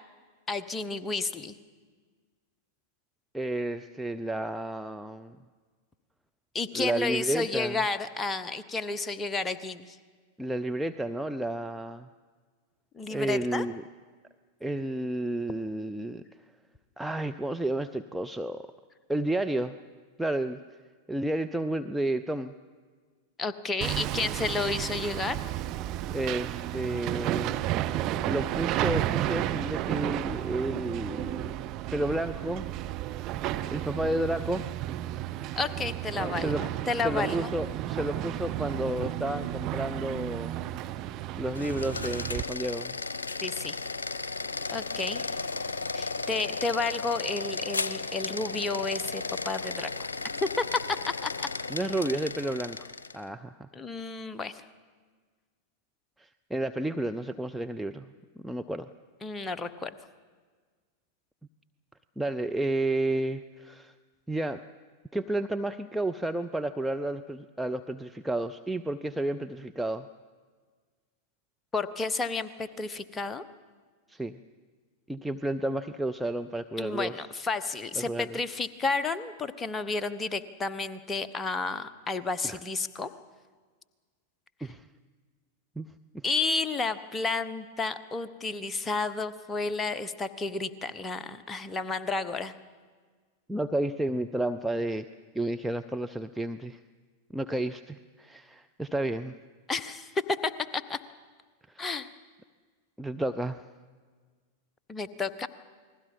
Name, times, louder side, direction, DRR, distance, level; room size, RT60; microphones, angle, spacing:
voice 1, 0.5-1.6 6.5-10.0 12.9-13.6 23.4-25.4 35.5-37.5 43.4-43.8 44.7-45.2 45.9-49.9 50.4-51.5 53.7-54.6 59.2-59.9 71.7-73.4 76.8-83.1 86.2-92.5 99.7-101.0 101.8-102.1 104.9-105.5, left 3 dB, 15° left, 11 dB, 1.2 m, -31 dB
voice 2, 3.3-5.4 6.7-7.8 10.4-12.1 13.1-13.8 14.6-16.2 17.0-18.6 19.1-19.7 20.2-20.6 21.1-22.5 26.1-27.6 28.3-31.4 31.9-32.7 33.2-33.3 33.7-34.6 36.1-36.6 37.0-40.6 41.3-43.0 51.7-52.9 53.1-53.7 56.2-58.1 58.4-58.9 62.2-63.9 64.3-64.6 65.1-70.1 74.1-74.4 75.1-77.1 78.0-78.4 82.4-82.6 84.6-84.9 85.8-85.9 86.1-86.2 93.5-95.0 95.3-96.8 97.3-99.3 101.7-101.9 103.0-103.6, right 1 dB, 5° right, 7 dB, 0.6 m, -31 dB
Hammer, 23.8-42.4, right 13 dB, 35° right, 0.9 m, -32 dB
sound 1, 41.5-53.2, left 3 dB, 75° left, 0.8 m, -35 dB
28.5 x 20.5 x 5.6 m, 1.5 s
figure-of-eight pair, 90°, 0 cm